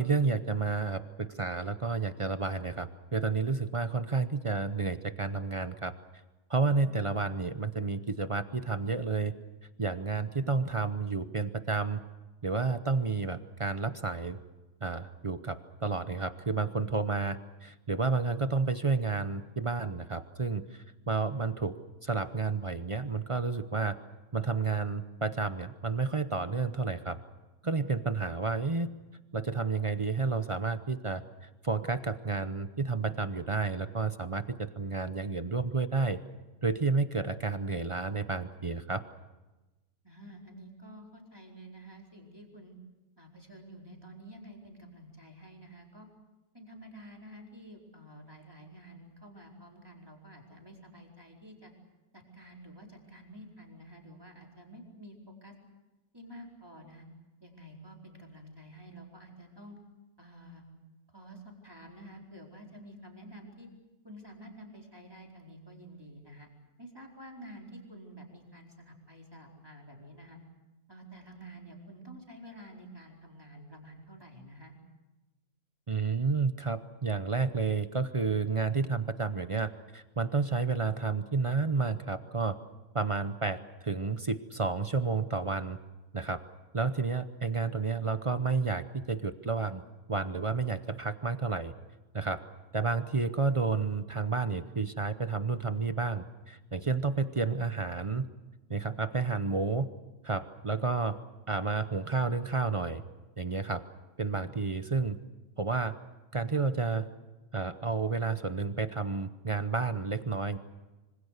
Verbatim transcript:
มีเรื่องอยากจะมาปรึกษาแล้วก็อยากจะระบายหน่อยครับคือตอนนี้รู้สึกว่าค่อนข้างที่จะเหนื่อยจากการทำงานครับเพราะว่าในแต่ละวันนี่มันจะมีกิจวัตรที่ทำเยอะเลยอย่างงานที่ต้องทำอยู่เป็นประจำหรือว่าต้องมีแบบการรับสายอ่าอยู่กับตลอดเลยครับคือบางคนโทรมาหรือว่าบางครั้งก็ต้องไปช่วยงานที่บ้านนะครับซึ่งมามันถูกสลับงานบ่อยอย่างเงี้ยมันก็รู้สึกว่ามันทำงานประจำเนี่ยมันไม่ค่อยต่อเนื่องเท่าไรครับก็เลยเป็นปัญหาว่าเอ๊ะ เราจะทำยังไงดีให้เราสามารถที่จะโฟกัสกับงานที่ทำประจำอยู่ได้แล้วก็สามารถที่จะทำงานอย่างอื่นร่วมด้วยได้โดยที่ไม่เกิดอาการเหนื่อยล้าในบางทีอะครับอาอันนี้ก็เข้าใจเลยนะคะสิ่งที่คุณอ่าเผชิญอยู่ในตอนนี้ยังไงเป็นกำลังใจให้นะคะก็เป็นธรรมดานะคะที่เอ่อหลายๆงานเข้ามาพร้อมกันเราก็อาจจะไม่สบายใจที่จะจัดการหรือว่าจัดการไม่ทันนะคะหรือว่าอาจจะไม่มีโฟกัสที่มากพอนะคะยังไงก็เป็นกำลังใจให้เราก็อาจจะต้องอ่าขอสอบถามนะคะเผื่อว่าจะมีคำแนะนำที่คุณสามารถนำไปใช้ได้ทางนี้ก็ยินดีนะคะ ไม่ทราบว่างานที่คุณแบบมีการสลับไปสลับมาแบบนี้นะคะเอ่อแต่ละงานเนี่ยคุณต้องใช้เวลาในการทำงานประมาณเท่าไรอะนะคะอืมครับอย่างแรกเลยก็คืองานที่ทำประจำอยู่เนี่ยมันต้องใช้เวลาทำที่นานมากครับก็ประมาณแปดถึงสิบสองชั่วโมงต่อวันนะครับแล้วทีเนี้ยไอ้งานตัวเนี้ยเราก็ไม่อยากที่จะหยุดระหว่างวันหรือว่าไม่อยากจะพักมากเท่าไรนะครับแต่บางทีก็โดนทางบ้านเนี่ยคือใช้ไปทำนู่นทำนี่บ้างอย่างเช่นต้องไปเตรียมอาหารนี่ครับอาไปหั่นหมูครับแล้วก็อ่ามาหุงข้าวนึ่งข้าวหน่อยอย่างเงี้ยครับ เป็นบางทีซึ่งผมว่าการที่เราจะเอ่อเอาเวลาส่วนหนึ่งไปทำงานบ้านเล็กน้อย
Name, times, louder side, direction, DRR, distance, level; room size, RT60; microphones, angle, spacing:
voice 1, 0.0-5.9 6.5-9.3 9.8-12.0 12.4-14.4 14.8-24.0 24.3-27.2 27.6-28.9 29.3-31.2 31.6-36.2 36.6-39.0 75.9-82.6 82.9-85.8 86.1-86.4 86.7-89.8 90.1-91.7 92.1-92.4 92.7-98.3 98.7-99.9 100.2-101.2 101.5-103.0 103.4-103.8 104.2-105.2 105.6-106.0 106.3-107.1 107.5-110.6, right 4 dB, 45° right, 11 dB, 0.4 m, -31 dB
voice 2, 40.0-42.8 43.2-46.1 46.5-51.7 52.1-55.2 55.4-55.5 56.1-57.1 57.4-59.8 60.2-60.6 61.1-63.7 64.0-66.5 66.8-70.4 70.9-74.7, right 1 dB, 15° right, 0 dB, 4.6 m, -50 dB
26.0 x 25.5 x 6.7 m, 1.1 s
omnidirectional pair, 1.9 m